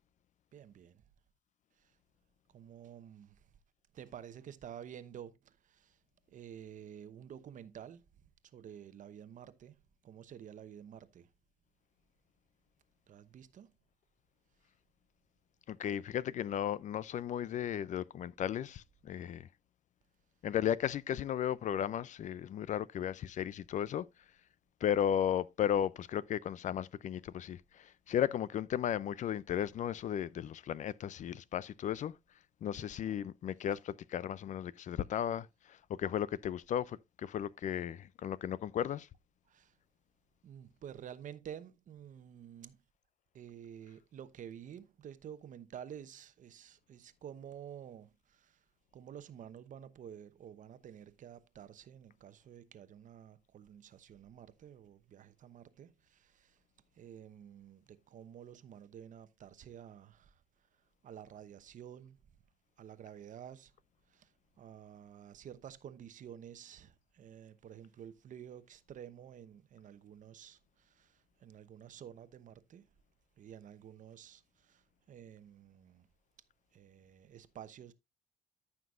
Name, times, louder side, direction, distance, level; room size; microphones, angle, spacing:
voice 1, 0.5-1.0 1.8-1.9 2.5-3.5 3.9-6.0 6.3-11.3 13.1-13.7 32.7-32.9 39.5-39.8 40.4-42.8 43.3-48.6 48.9-56.6 56.9-60.4 61.0-62.2 62.8-63.7 64.1-72.9 73.4-76.1 76.7-77.9, right 9 dB, 50° right, 0.9 m, -51 dB
voice 2, 15.7-19.5 20.4-24.1 24.8-32.1 32.6-39.1, left 10 dB, 45° left, 0.4 m, -35 dB
14.5 x 6.0 x 2.4 m
cardioid pair, 110°, 17 cm